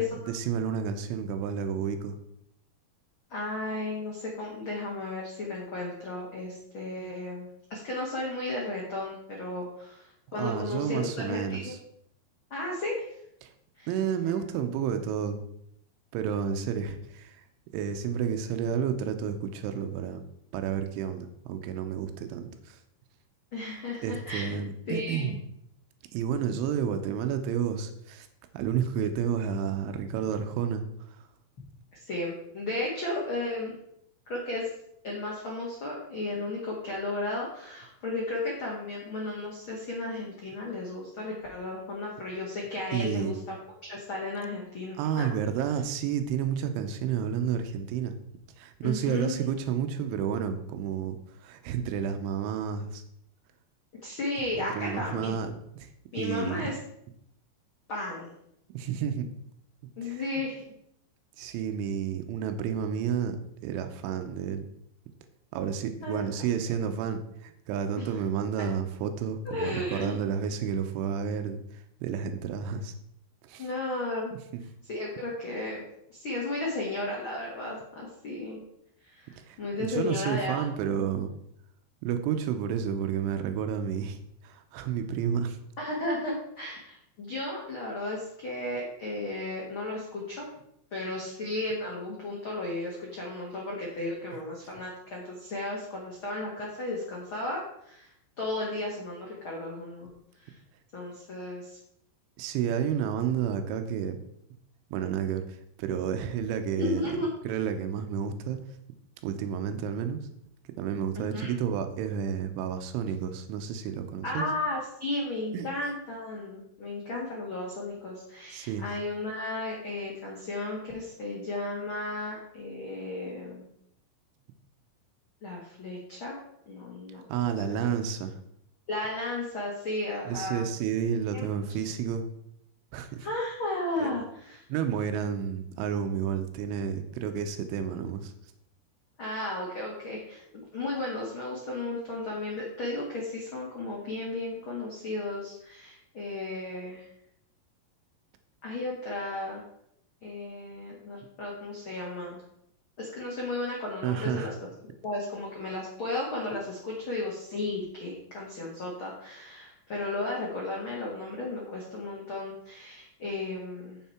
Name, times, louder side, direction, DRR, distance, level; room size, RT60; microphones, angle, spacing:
voice 1, 0.0-2.2 10.4-11.8 13.4-13.5 13.9-15.4 16.1-17.4 17.7-20.2 20.5-22.8 24.0-25.4 26.1-28.3 28.5-30.9 42.9-43.4 45.0-48.2 48.6-53.0 54.7-55.5 55.8-55.9 56.2-56.7 58.7-59.3 60.0-60.2 61.4-63.4 63.6-64.7 65.5-72.9 73.4-73.7 74.5-74.6 79.5-81.3 82.0-84.2 84.4-85.6 102.4-104.2 104.9-107.2 107.5-108.6 109.2-110.2 110.8-114.4 115.5-115.7 118.5-118.8 127.3-128.3 130.3-132.3 132.9-133.3 134.0-134.2 134.7-138.3 154.0-154.5, right 8 dB, 90° right, 8 dB, 3.3 m, -31 dB
voice 2, 3.3-11.7 12.5-13.2 13.8-13.9 14.2-14.5 23.5-24.6 24.9-25.3 31.9-33.7 34.3-34.7 35.0-43.5 43.8-45.3 48.8-49.4 54.0-55.4 56.1-56.8 57.9-58.3 60.0-60.6 66.0-66.2 69.4-70.1 73.6-74.3 74.8-75.8 76.1-78.6 79.0-80.6 80.9-81.0 85.8-90.5 90.9-100.1 100.4-100.6 100.9-101.8 106.8-107.3 111.1-111.5 114.2-123.6 125.4-126.4 126.7-127.2 127.7-127.9 128.9-130.6 131.3-131.4 133.0-134.6 139.2-140.4 140.7-147.1 148.6-149.6 150.2-152.4 153.0-154.5 155.0-164.0, left 2 dB, 90° left, -3 dB, 1.1 m, -34 dB
9.2 x 7.4 x 4.3 m, 0.74 s
omnidirectional pair, 5.4 m